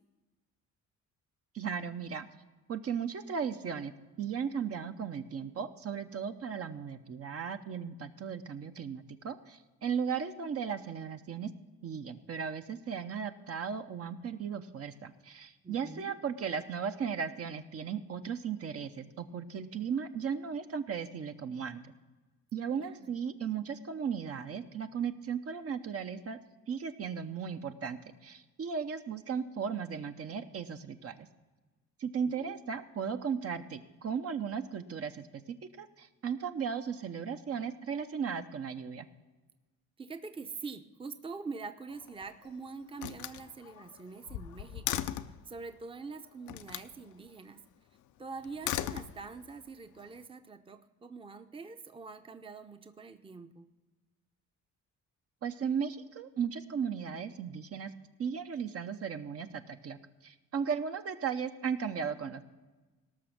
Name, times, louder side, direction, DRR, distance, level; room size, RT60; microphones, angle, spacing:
voice 1, 1.5-2.3 2.7-3.9 4.2-11.5 11.8-21.8 22.5-26.4 26.7-31.3 32.0-39.1 55.4-57.9 58.2-62.4, right 7 dB, 50° right, 8 dB, 0.8 m, -36 dB
voice 2, 15.6-16.1 22.8-23.1 32.4-32.5 40.0-45.0 45.4-47.6 48.2-53.7, right 4 dB, 15° right, 9 dB, 0.7 m, -44 dB
Slam, 41.9-42.5 43.0-45.4 46.5-46.9 48.4-49.6, left 12 dB, 75° left, 0.6 m, -38 dB
18.0 x 6.3 x 5.9 m, 1.2 s
cardioid pair, 90°, 30 cm